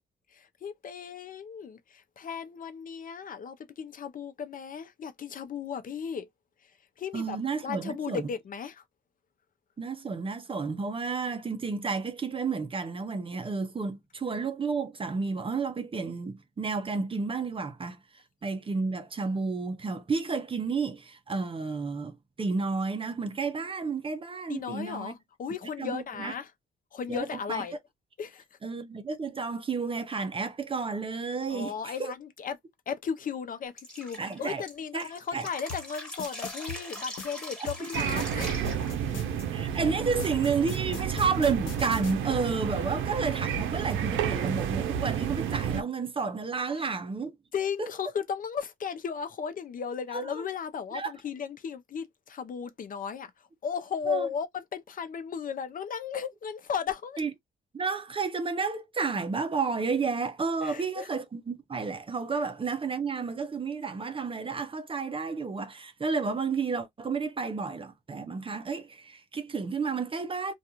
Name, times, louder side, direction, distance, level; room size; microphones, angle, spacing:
voice 1, 0.3-6.3 7.0-7.4 7.6-8.8 24.5-26.5 26.9-27.8 28.2-28.6 31.5-32.6 32.9-38.9 46.8-46.9 47.5-57.2 60.6-61.1, left 6 dB, 45° left, 0.6 m, -35 dB
voice 2, 7.1-8.3 9.8-18.0 18.4-25.1 25.8-26.3 27.1-27.6 28.6-32.1 34.2-34.6 34.9-35.5 37.8-37.9 39.5-47.3 50.1-50.4 50.9-51.1 54.1-54.3 57.2-57.3 57.7-70.5, right 4 dB, 25° right, 0.6 m, -31 dB
Drip, 33.8-39.4, equal, 5° left, 1.4 m, -42 dB
sound 1, 35.7-39.4 40.2-42.1, left 6 dB, 85° left, 1.1 m, -39 dB
sound 2, 37.9-45.8, right 8 dB, 80° right, 0.5 m, -31 dB
2.4 x 2.3 x 2.8 m
cardioid pair, 90°, 20 cm